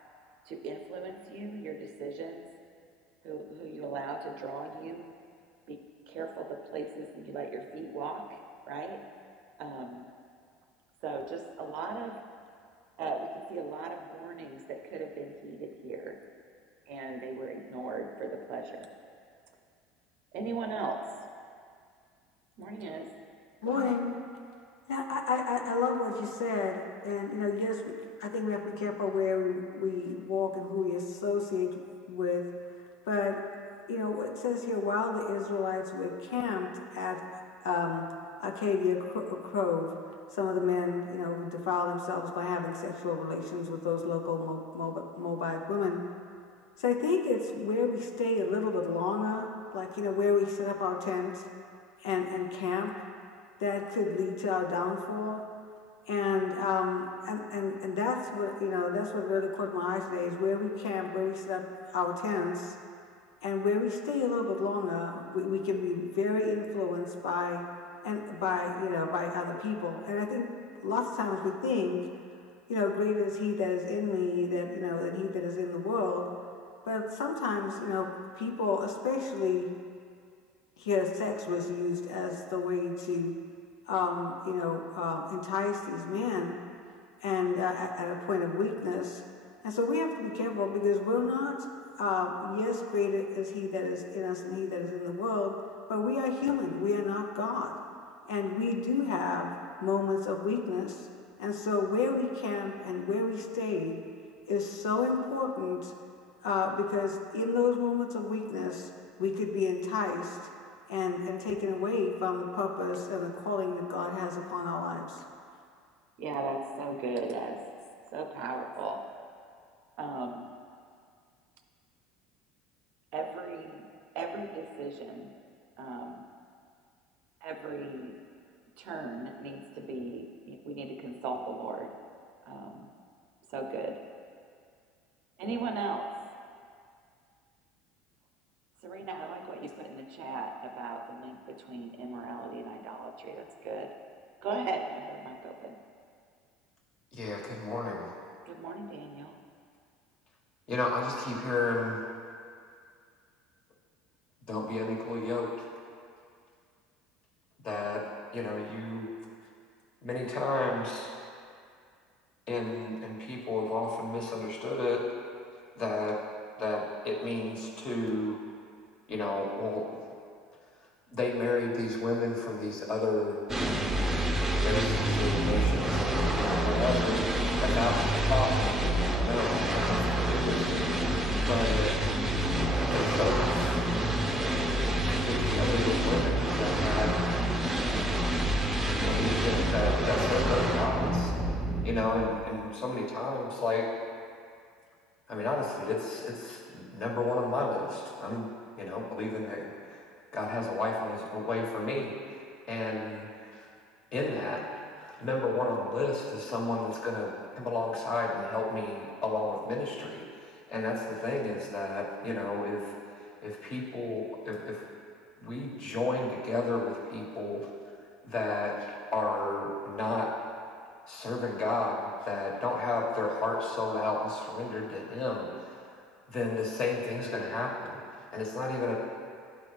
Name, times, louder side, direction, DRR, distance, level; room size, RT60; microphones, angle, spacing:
voice 1, 0.4-2.5 3.2-5.1 5.7-5.8 6.1-8.4 8.7-9.0 9.6-10.0 11.0-12.2 13.0-16.2 16.9-18.9 20.3-21.1 22.6-23.1 23.6-23.9 116.2-117.7 118.1-119.1 120.0-120.5 123.1-123.8 124.1-125.3 125.8-126.3 127.4-128.2 128.8-131.9 132.4-132.9 133.5-134.0 135.4-136.1 138.8-143.9 144.4-145.7 148.5-149.4, right 3 dB, 65° right, 6 dB, 0.6 m, -38 dB
voice 2, 23.6-24.2 24.9-31.8 32.1-32.5 33.1-33.4 33.9-38.1 38.4-40.0 40.3-46.0 46.8-51.4 52.0-52.9 53.6-55.4 56.1-61.6 61.9-62.7 63.4-67.6 68.0-70.5 70.8-72.1 72.7-76.3 76.9-79.7 80.8-83.3 83.9-86.6 87.2-89.2 89.6-91.7 92.0-95.6 95.9-97.7 98.3-99.5 99.8-101.1 101.4-104.0 104.5-105.9 106.4-108.9 109.2-110.4 110.9-115.2, left 5 dB, 85° left, 3 dB, 0.5 m, -31 dB
voice 3, 147.1-148.1 150.7-152.0 154.5-155.7 157.6-158.0 158.3-159.1 160.0-161.1 162.5-165.0 165.7-166.2 166.6-168.4 169.1-170.0 171.1-173.4 174.6-181.9 182.9-183.8 185.1-187.2 189.0-191.3 191.8-193.9 195.3-198.5 198.8-200.0 200.3-202.4 202.7-203.7 204.1-204.6 205.0-214.8 215.4-217.7 218.2-220.3 221.1-225.9 226.3-228.0 228.3-228.9, left 3 dB, 45° left, -2 dB, 1.5 m, -32 dB
sound 1, 173.5-192.5, right 1 dB, 15° right, 0.7 m, -28 dB
11.5 x 4.0 x 3.3 m, 2.2 s
hypercardioid pair, 85°, 2 cm